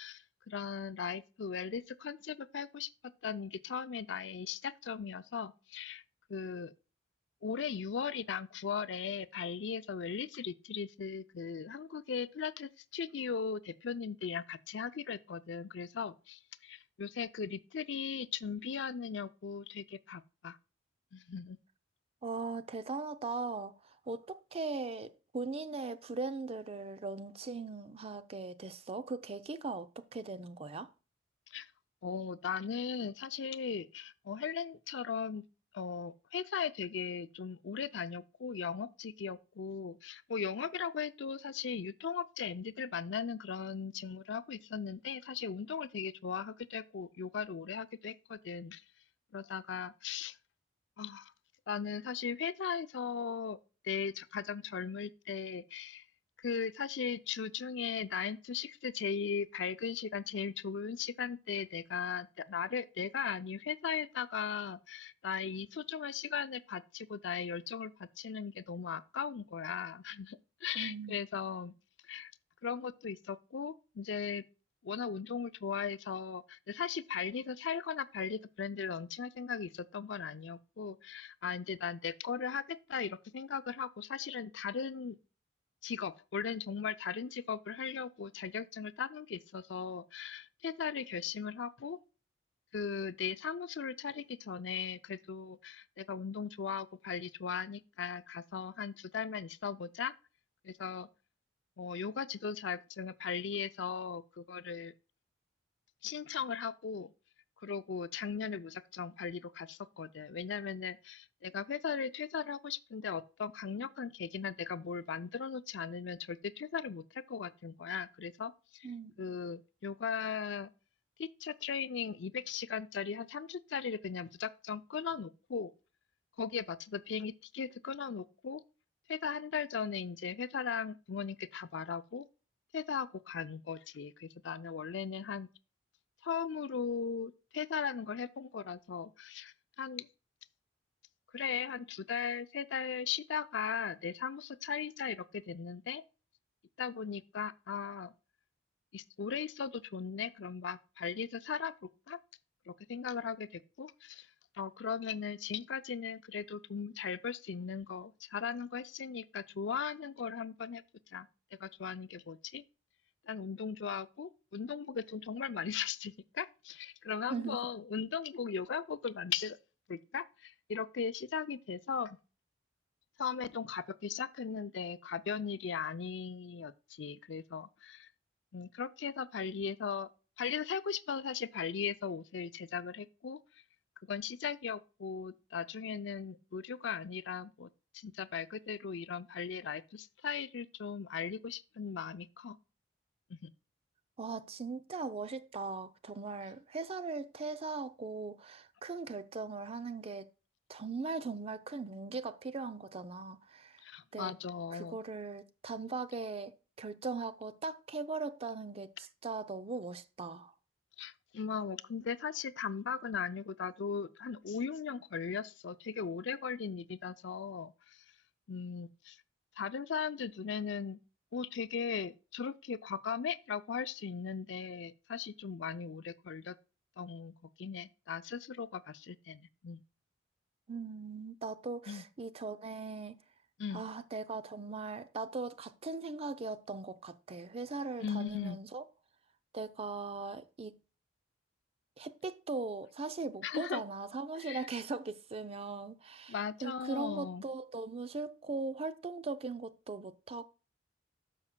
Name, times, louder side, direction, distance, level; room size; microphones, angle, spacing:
voice 1, 0.0-2.9 3.2-6.0 6.3-6.7 7.4-20.6 21.1-21.6 31.5-31.7 32.0-35.5 35.7-48.8 49.3-50.4 51.0-51.3 51.7-53.6 53.8-56.0 56.4-71.7 72.1-72.3 72.6-74.4 74.8-85.2 85.8-92.0 92.7-100.1 100.6-101.1 101.8-104.9 106.0-107.1 107.6-118.9 119.2-120.7 121.2-125.7 126.4-128.6 129.1-132.3 132.7-135.5 136.2-140.1 141.3-146.0 146.8-148.1 148.9-151.7 152.1-152.2 152.7-154.3 154.6-160.8 161.1-161.3 161.6-162.6 163.3-169.6 169.9-172.2 173.2-176.7 177.0-178.1 178.5-180.1 180.4-183.4 184.1-187.7 187.9-192.6 193.3-193.5 203.8-205.0 211.0-217.7 218.5-219.2 219.6-221.0 221.3-226.6 227.0-229.8 231.9-232.0 233.6-233.8 238.0-238.6 243.4-243.8 244.4-244.6 246.3-247.4, left 6 dB, 85° left, 0.4 m, -38 dB
voice 2, 22.2-30.9 70.7-71.2 118.8-119.4 167.3-167.6 194.2-200.3 200.7-203.8 204.1-204.3 204.7-210.5 230.7-233.2 233.7-238.8 239.5-240.8 242.0-250.4, right 3 dB, 35° right, 0.5 m, -40 dB
13.0 x 5.4 x 2.2 m
head